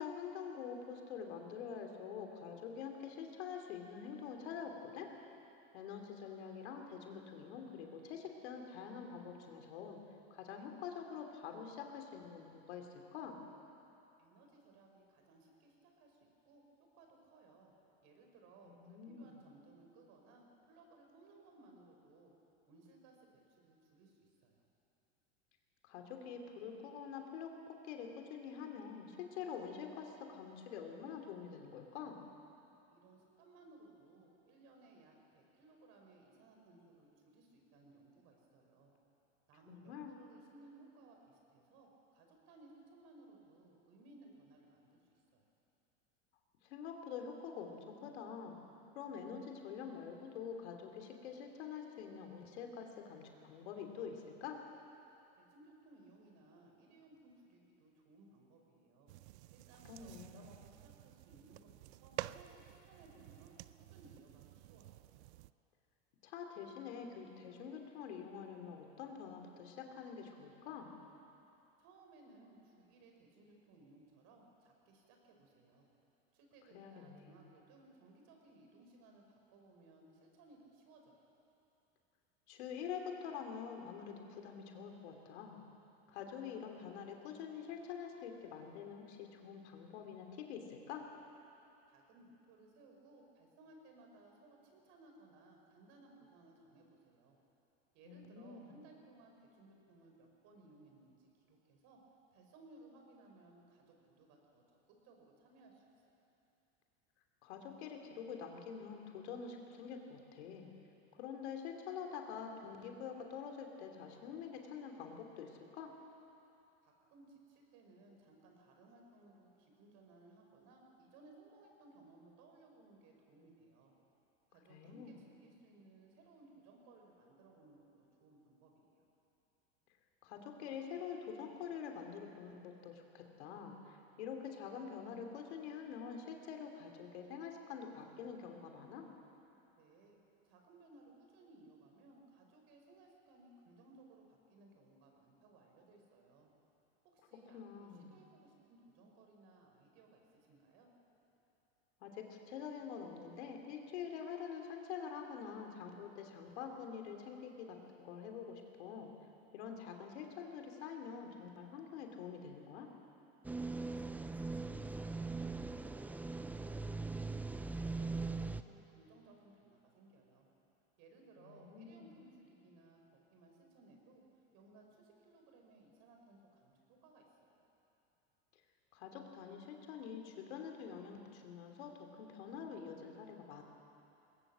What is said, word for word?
환경보호 포스터를 만들어야 해서 가족이 함께 실천할 수 있는 행동을 찾아봤거든? 에너지 전략이랑 대중교통 이용, 그리고 채식 등 다양한 방법 중에서 가장 효과적으로 바로 시작할 수 있는 건 뭐가 있을까? 에너지 절약이 가장 쉽게 시작할 수 있고 효과도 커요. 예를 들어 불필요한 음, 전등을 끄거나 플러그를 꼽는 것만으로도 온실가스 배출을 줄일 수 있어요. 가족이 불을 끄거나 플러그 꽂기를 꾸준히 하면 실제로 온실가스 감축에 얼마나 도움이 되는 걸까? 이런 습관만으로도 일 년에 약 백 킬로그램의 이산화탄소를 줄일 수 있다는 연구가 있어요. 나무 몇 정말? 그루를 심는 효과와 비슷해서 가족 단위 실천만으로도 의미 있는 변화를 만들 수 있어요. 생각보다 효과가 엄청 크다. 그럼 에너지 전략 말고도 가족이 쉽게 실천할 수 있는 온실가스 감축 방법이 또 있을까? 대중교통 이용이나 일회용품 줄이기도 좋은 방법이에요. 일상에서 그렇네. 부담 없이 시작할 수 있는 것부터 하나씩 실천해 보면 꾸준히 이어가기 쉬워요. 차 대신에 교 대중교통을 이용하려면 어떤 변화부터 시작하는 게 좋을까? 처음에는 주일에 대중교통 이용처럼 작게 시작해 보세요. 출퇴근이나 그래야겠네. 등하교 등 정기적인 이동 시간을 바꿔보면 실천이 더 쉬워져요. 주 일 회부터라면 아무래도 부담이 적을 것 같아. 가족이 이런 변화를 꾸준히 실천할 수 있게 만드는 혹시 좋은 방법이나 팁이 있을까? 작은 목표를 세우고 달성할 때마다 서로 칭찬하거나 간단한 보상을 정해보세요. 예를 들어 한 음, 달 동안 대중교통을 몇 번 이용했는지 기록해서 달성률을 확인하면 가족 모두가 더 적극적으로 참여할 수 있어요. 가족끼리 기록을 남기면 도전 의식도 생길 것 같아. 그런데 실천하다가 동기부여가 떨어질 때 다시 흥미를 찾는 방법도 있을까? 가끔 지칠 때는 잠깐 다른 활동으로 기분 전환을 하거나 이전에 성공했던 경험을 떠올려 보는 게 도움이 돼요. 가족이 함께 그래. 즐길 수 있는 새로운 도전거리를 만들어 보는 것도 좋은 방법이에요. 가족끼리 새로운 도전거리를 만들어 보는 것도 좋겠다. 이렇게 작은 변화를 꾸준히 하면 실제로 가족의 생활 습관도 바뀌는 경우가 많아? 네, 작은 변화를 꾸준히 이어가면 가족의 생활 습관이 긍정적으로 바뀌는 경우가 많다고 알려져 있어요. 혹시 앞으로 그렇구나. 시도해보고 싶은 도전거리나 아이디어가 있으신가요? 아직 구체적인 건 없는데 일주일에 하루는 산책을 하거나 장 볼 때 장바구니를 챙기기 같은 걸 해보고 싶어. 이런 작은 실천들이 쌓이면 정말 환경에 도움이 되는 거야? 네, 작은 실천이 쌓이면 가족의 에너지 소비를 줄이고 긍정적인 변화가 생겨요. 예를 들어 음, 일회용품 줄이기나 걷기만 실천해도 연간 수십 킬로그램의 이산화탄소 감축 효과가 있어요. 가족 단위 실천이 주변에도 영향을 주면서 더 큰 변화로 이어진 사례가 많아.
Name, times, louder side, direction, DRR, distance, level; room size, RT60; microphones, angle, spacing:
voice 1, 0.0-5.1 5.7-10.0 10.3-13.4 18.6-19.3 25.8-32.3 39.7-40.1 46.6-48.6 48.9-54.6 59.9-60.5 66.2-70.9 76.7-77.4 82.5-85.6 86.1-91.1 98.0-98.7 107.4-110.7 111.2-115.9 124.7-125.2 130.2-139.1 147.5-148.1 152.0-159.1 159.5-162.9 171.4-172.1 178.9-183.6, left 7 dB, 80° left, 4 dB, 3.1 m, -46 dB
voice 2, 14.2-16.6 16.9-17.7 18.0-22.3 22.6-24.6 32.9-38.9 39.5-45.5 55.4-59.1 59.5-61.7 62.0-65.0 71.8-75.9 76.3-81.3 91.9-97.4 97.9-102.0 102.3-106.2 116.8-123.9 124.5-129.1 139.6-140.2 140.4-146.5 147.0-150.9 163.6-170.5 171.0-173.0 173.3-174.2 174.5-177.6, right 2 dB, 60° right, 2 dB, 5.1 m, -62 dB
sound 1, 59.1-65.5, right 16 dB, 80° right, 0.6 m, -50 dB
sound 2, 163.4-168.6, right 3 dB, 5° right, 0.4 m, -40 dB
21.0 x 18.5 x 7.6 m, 2.9 s
supercardioid pair, 115°, 33 cm